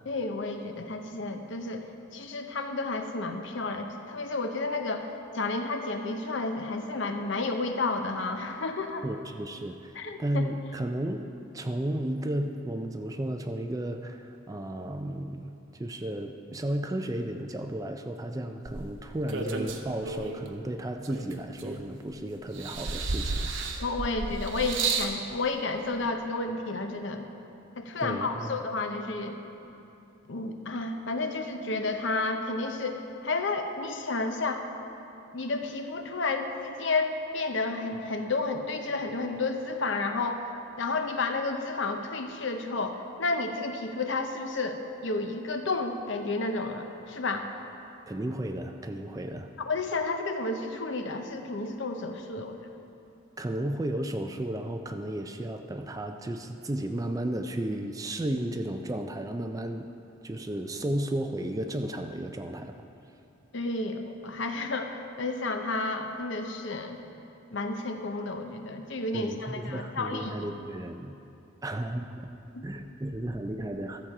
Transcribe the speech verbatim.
对，我也觉得她其实都是，其实她们都还是蛮漂亮，特别是我觉得那个贾玲她减肥出来还是蛮蛮有味道的哈。是是是，但可能从一个我们怎么说呢？从一个嗯，就是稍微科学一点的角度来说，他这样可能突然间暴瘦，可能对他自己来说可能不是一个特别好的事情。我我也觉得，我也感我也感受到这个问题了，真的。她突然暴对，瘦的话，就是嗯啊，反正就是觉得她肯定是，还有那你想一下，你的皮肤突然之间变得很很多很堆积了很多很多脂肪，然后然后你把那个脂肪褪去了之后，那你这个皮肤它是不是有一个洞感觉那种了，是吧？肯定会的，肯定会的。我在想它这个怎么去处理的，是肯定是动手术的，我觉得。可能会有手术，然后可能也需要等他就是自己慢慢的去适应这种状态，然后慢慢就是收缩回一个正常的一个状态吧。对，我还我想他真的是蛮成功的，我觉得就有点对，像那个真的是很赵丽颖。厉害的一个人，真的是很厉害的。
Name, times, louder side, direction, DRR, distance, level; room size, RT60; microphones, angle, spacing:
voice 1, 0.0-9.1 9.9-10.4 23.8-27.3 27.8-29.4 30.3-34.6 35.3-40.5 40.8-47.5 49.6-52.7 63.5-67.0 67.5-70.5 72.5-72.6, left 3 dB, 60° left, 5 dB, 0.8 m, -31 dB
voice 2, 9.0-11.2 11.5-23.9 28.0-28.5 48.1-49.5 53.4-59.9 60.2-62.8 69.1-71.1 71.6-72.3 72.6-74.0, right 1 dB, 15° right, 6 dB, 0.3 m, -33 dB
sound 1, 18.7-20.5 21.0-22.1 22.5-25.2 26.1-26.2, right 4 dB, 60° right, 0.7 m, -32 dB
13.5 x 7.4 x 4.8 m, 2.7 s
head